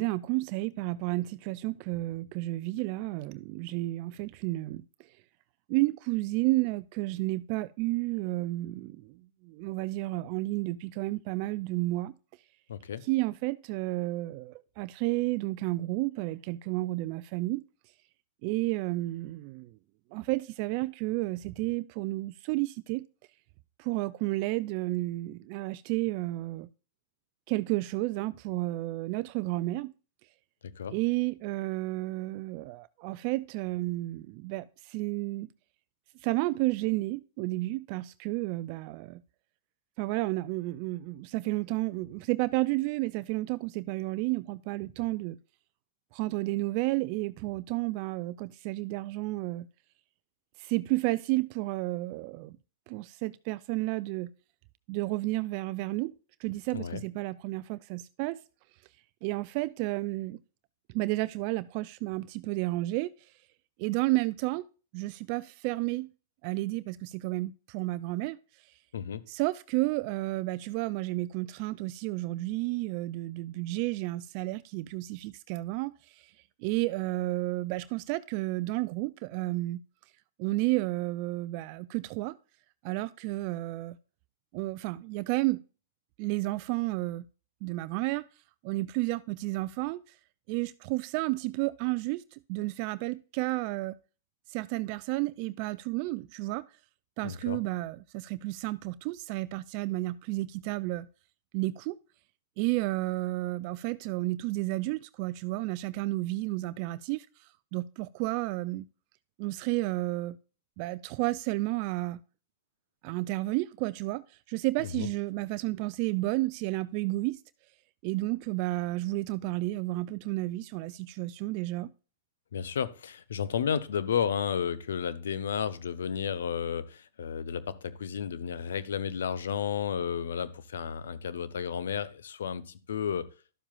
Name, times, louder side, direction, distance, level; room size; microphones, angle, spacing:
voice 1, 0.0-4.8 5.7-12.1 13.0-17.6 18.4-19.8 20.1-23.1 23.8-26.7 27.5-29.9 30.9-35.5 36.2-39.2 40.0-45.4 46.1-49.7 50.6-52.6 52.9-54.3 54.9-56.1 56.4-58.4 59.2-60.4 60.9-63.3 63.8-64.7 64.9-66.1 66.4-68.7 69.3-76.3 76.6-79.8 80.4-82.4 82.8-84.0 84.5-85.6 86.2-87.3 87.6-88.3 88.6-90.2 90.5-94.0 94.5-96.7 97.2-101.1 101.5-102.0 102.6-108.8 109.4-110.4 110.8-112.2 113.0-117.4 118.0-121.9, right 20 dB, 50° right, 0.3 m, -31 dB
voice 2, 12.7-13.0 30.8-31.0 56.7-57.0 68.9-69.2 97.2-97.6 115.0-115.1 122.5-132.6 132.9-133.3, left 7 dB, 80° left, 0.7 m, -32 dB
12.0 x 7.2 x 2.4 m
hypercardioid pair, 110°, 0 cm